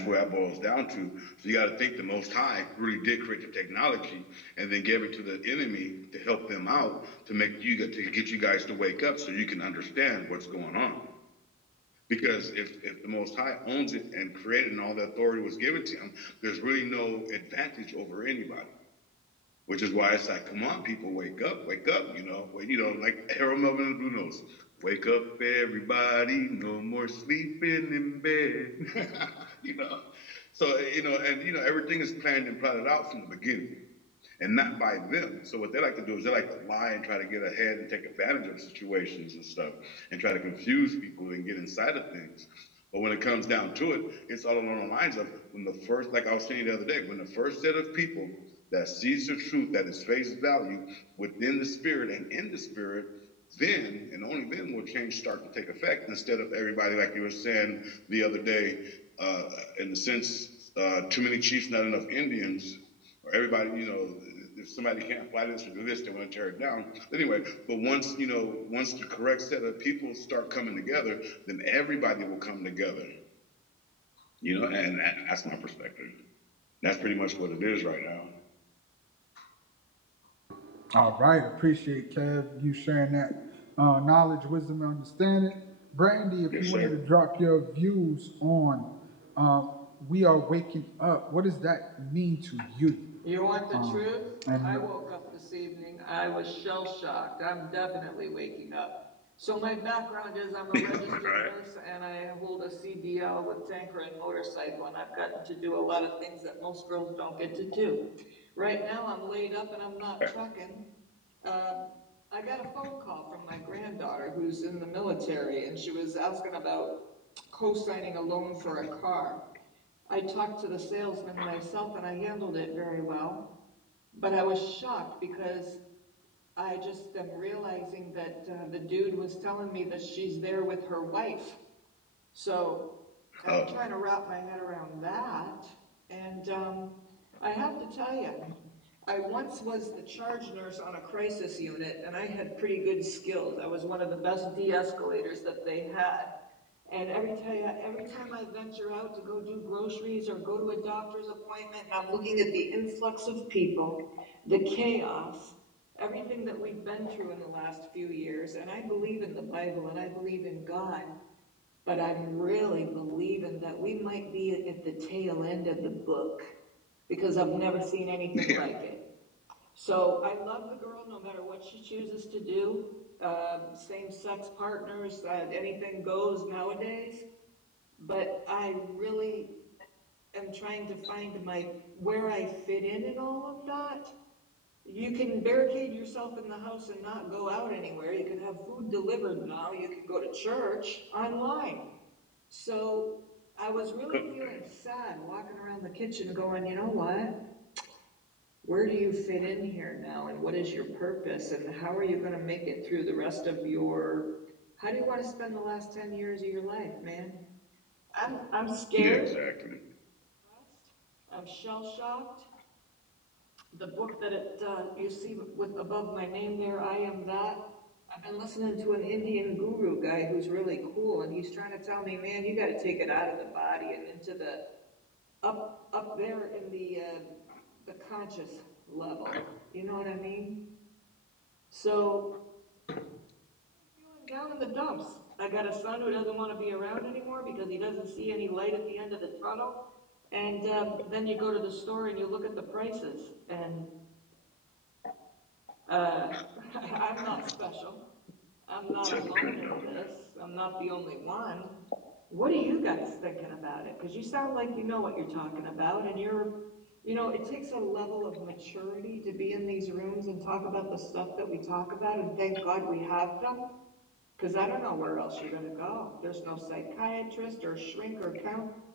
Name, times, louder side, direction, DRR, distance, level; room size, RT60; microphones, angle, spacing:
voice 1, 0.0-11.0 12.1-18.7 19.7-33.7 34.2-42.6 42.9-45.3 45.5-48.3 48.7-53.0 53.5-62.8 63.2-73.2 74.4-76.1 76.8-78.3 79.4-79.5 86.5-86.9 92.6-92.7 100.7-101.5 110.2-110.3 113.5-113.6 121.4-121.6 133.3-133.7 138.4-138.5 168.3-168.7 181.0-181.1 194.1-194.6 209.0-209.8 227.5-227.6 229.2-229.4 232.9-233.1 245.0-245.1 246.3-246.4 247.3-247.4 249.0-250.1 265.4-265.5, left 3 dB, 50° left, 4 dB, 2.8 m, -31 dB
voice 2, 80.5-83.3 83.8-85.6 85.9-88.9 89.4-89.7 90.0-93.0 93.7-94.0 94.5-94.9, right 2 dB, 55° right, 8 dB, 1.2 m, -26 dB
voice 3, 93.2-94.2 94.6-98.9 99.4-101.0 101.2-108.0 108.3-110.8 111.4-111.9 112.3-116.9 117.5-119.3 120.1-123.4 124.1-125.7 126.6-131.5 132.3-132.8 133.4-135.7 136.1-136.9 137.4-138.4 139.1-146.3 146.9-153.9 154.2-155.5 155.9-161.1 161.9-166.5 167.1-168.9 169.8-172.8 173.2-177.2 178.0-179.4 180.3-181.7 181.9-184.0 184.9-191.8 192.5-193.0 193.6-197.3 198.6-204.2 204.8-207.3 208.1-209.4 210.5-210.6 211.3-212.2 213.7-217.6 218.1-224.6 225.4-225.6 225.9-227.3 228.0-229.4 229.7-230.6 231.7-232.2 234.0-235.1 235.4-239.7 240.3-243.2 243.5-243.8 245.8-248.0 248.7-250.1 250.3-251.7 252.3-256.5 257.0-263.7 264.4-268.7, right 1 dB, 75° right, 0 dB, 5.4 m, -34 dB
25.0 x 18.0 x 10.0 m, 0.88 s
head